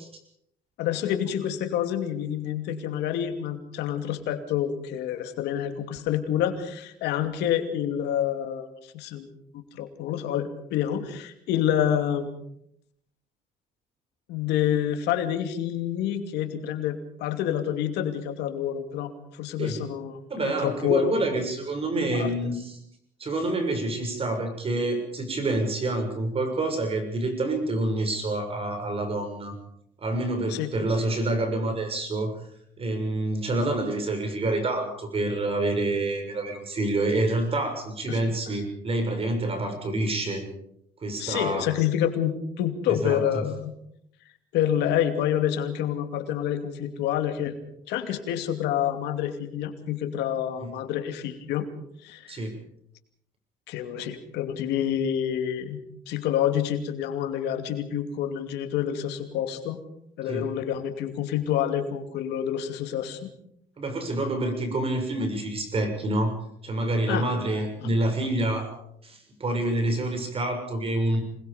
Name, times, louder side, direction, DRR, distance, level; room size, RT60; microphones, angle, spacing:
voice 1, 0.8-8.7 8.9-9.3 9.7-12.3 14.3-21.2 22.2-22.3 30.5-30.7 38.1-38.2 41.2-43.7 44.5-47.5 47.9-51.7 52.0-52.4 53.7-55.8 56.1-59.8 60.2-63.3 67.1-67.3 67.8-68.0, left 10 dB, 85° left, 7 dB, 2.7 m, -28 dB
voice 2, 20.3-22.8 23.2-29.5 30.0-32.3 32.8-40.4 41.0-41.7 43.0-43.2 50.6-50.7 52.3-52.6 60.3-60.5 63.8-66.4 66.6-68.7 69.0-71.2, right 2 dB, 35° right, 6 dB, 6.8 m, -27 dB
26.5 x 20.5 x 5.2 m, 0.73 s
cardioid pair, 110°, 17 cm